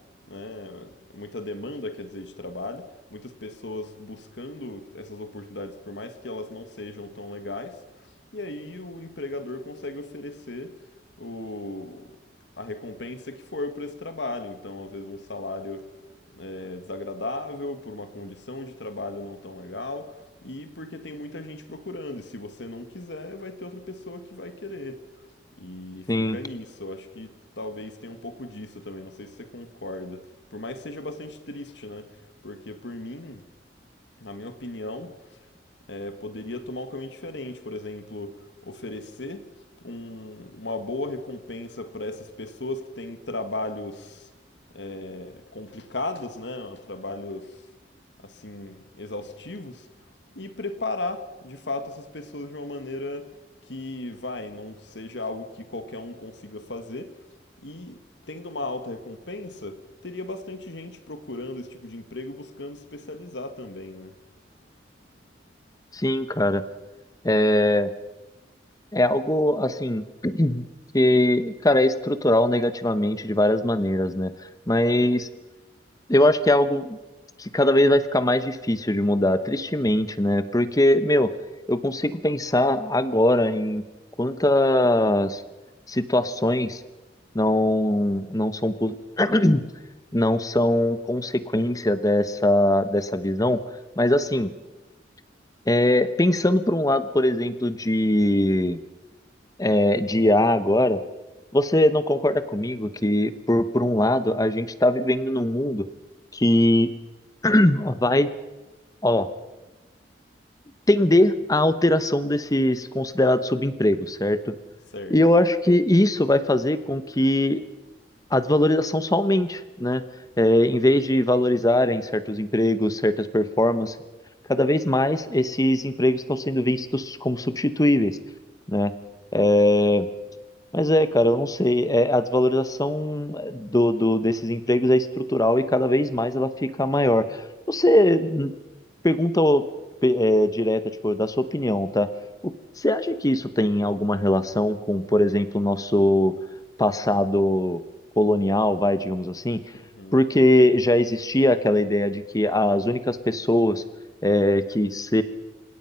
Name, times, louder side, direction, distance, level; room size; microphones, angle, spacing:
voice 1, 0.2-10.8 11.2-12.1 12.6-15.9 16.3-25.0 25.6-33.4 34.2-35.4 35.9-39.5 39.8-44.3 44.7-47.7 48.2-57.3 57.6-58.0 58.3-64.2 114.9-115.2 149.9-150.2, left 2 dB, 85° left, 1.7 m, -36 dB
voice 2, 65.9-66.6 67.2-67.9 68.9-70.7 70.9-74.3 74.7-75.3 76.1-77.0 77.4-81.3 81.7-83.8 84.2-85.4 85.9-86.8 87.3-89.6 90.1-93.6 94.0-94.5 95.7-98.8 99.6-101.0 101.5-105.9 106.3-106.9 107.4-108.3 109.0-109.3 110.9-114.5 115.1-117.7 118.3-120.0 120.4-124.0 124.5-128.2 128.7-128.9 129.3-130.1 130.7-138.5 139.0-139.6 140.0-142.1 142.4-146.4 146.8-147.8 148.2-149.6 150.1-153.8 154.2-155.2, left 1 dB, 20° left, 1.0 m, -21 dB
28.5 x 17.0 x 5.8 m
head